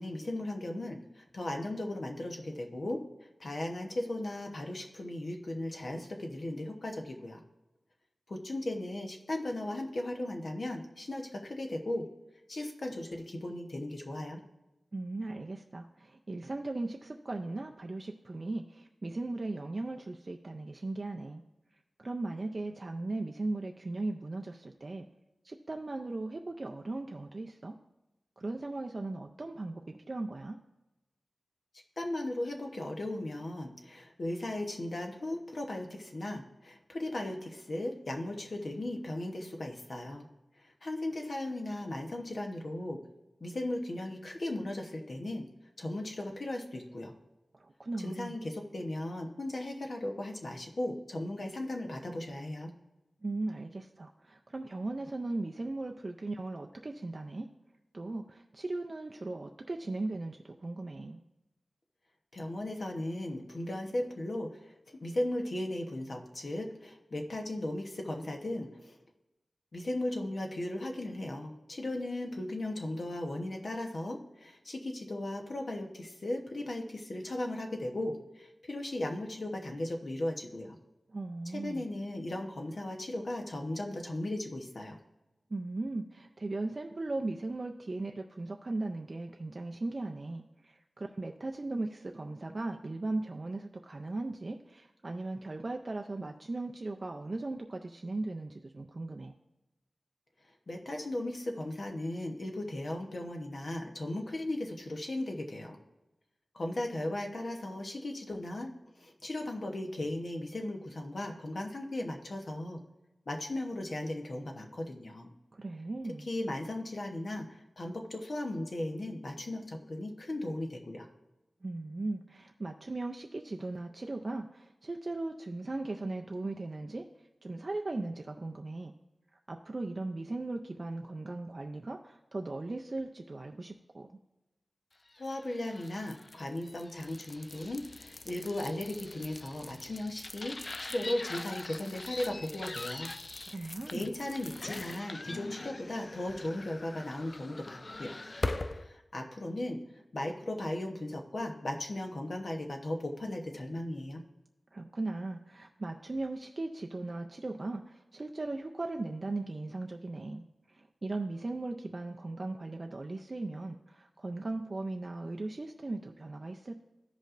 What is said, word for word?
이 미생물 환경은 더 안정적으로 만들어주게 되고 다양한 채소나 발효식품이 유익균을 자연스럽게 늘리는 데 효과적이고요. 보충제는 식단 변화와 함께 활용한다면 시너지가 크게 되고 식습관 조절이 기본이 되는 게 좋아요. 음, 알겠어. 일상적인 식습관이나 발효식품이 미생물에 영향을 줄 수 있다는 게 신기하네. 그럼 만약에 장내 미생물의 균형이 무너졌을 때 식단만으로 회복이 어려운 경우도 있어? 그런 상황에서는 어떤 방법이 필요한 거야? 식단만으로 회복이 어려우면 의사의 진단 후 프로바이오틱스나 프리바이오틱스, 약물 치료 등이 병행될 수가 있어요. 항생제 사용이나 만성 질환으로 미생물 균형이 크게 무너졌을 때는 전문 치료가 필요할 수도 있고요. 그렇구나. 증상이 계속되면 혼자 해결하려고 하지 마시고 전문가의 상담을 받아보셔야 해요. 음, 알겠어. 그럼 병원에서는 미생물 불균형을 어떻게 진단해? 또 치료는 주로 어떻게 진행되는지도 궁금해. 병원에서는 분변 샘플로 미생물 디엔에이 분석, 즉 메타지노믹스 검사 등 미생물 종류와 비율을 확인을 해요. 치료는 불균형 정도와 원인에 따라서 식이지도와 프로바이오틱스, 프리바이오틱스를 처방을 하게 되고 필요시 약물 치료가 단계적으로 이루어지고요. 어. 최근에는 이런 검사와 치료가 점점 더 정밀해지고 있어요. 음, 대변 샘플로 미생물 디엔에이를 분석한다는 게 굉장히 신기하네. 그럼 메타지노믹스 검사가 일반 병원에서도 가능한지, 아니면 결과에 따라서 맞춤형 치료가 어느 정도까지 진행되는지도 좀 궁금해. 메타지노믹스 검사는 일부 대형 병원이나 전문 클리닉에서 주로 시행되게 돼요. 검사 결과에 따라서 식이 지도나 치료 방법이 개인의 미생물 구성과 건강 상태에 맞춰서 맞춤형으로 제한되는 경우가 많거든요. 그래. 특히 만성 질환이나 반복적 소화 문제에는 맞춤형 접근이 큰 도움이 되고요. 음, 맞춤형 식이 지도나 치료가 실제로 증상 개선에 도움이 되는지, 좀 사례가 있는지가 궁금해. 앞으로 이런 미생물 기반 건강 관리가 더 널리 쓰일지도 알고 싶고. 소화불량이나 과민성 장증후군, 일부 알레르기 등에서 맞춤형 식이 치료로 증상이 개선된 사례가 보고가 돼요. 정말? 개인차는 있지만 기존 치료보다 더 좋은 결과가 나온 경우도 많고요. 앞으로는 마이크로바이옴 분석과 맞춤형 건강관리가 더 보편화될 전망이에요. 그렇구나. 맞춤형 식이 지도나 치료가 실제로 효과를 낸다는 게 인상적이네. 이런 미생물 기반 건강 관리가 널리 쓰이면 건강보험이나 의료 시스템에도 변화가 있을까?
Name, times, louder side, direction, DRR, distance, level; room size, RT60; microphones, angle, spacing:
voice 1, 0.0-3.0 3.4-7.4 8.3-12.1 12.5-14.4 32.0-40.3 40.6-43.0 43.4-45.5 45.8-47.1 48.0-52.7 62.3-64.6 65.0-69.0 69.7-80.8 81.5-85.0 100.7-105.8 106.5-108.7 109.0-112.8 113.3-115.3 116.3-121.1 135.2-143.1 143.5-148.2 148.7-149.8 150.1-154.2, left 1 dB, 55° left, 2 dB, 0.9 m, -37 dB
voice 2, 14.9-21.4 22.0-25.1 25.4-27.8 28.4-30.6 47.5-48.4 53.2-57.5 57.9-61.2 81.1-81.9 85.5-99.3 115.5-116.3 121.6-127.1 127.4-128.9 129.5-134.2 143.5-144.1 154.7-166.8, right 2 dB, 45° right, 3 dB, 0.4 m, -38 dB
sound 1, 135.2-148.8, left 2 dB, 40° left, 0.3 m, -42 dB
14.0 x 5.2 x 2.5 m, 1.0 s
wide cardioid pair, 90°, 0 cm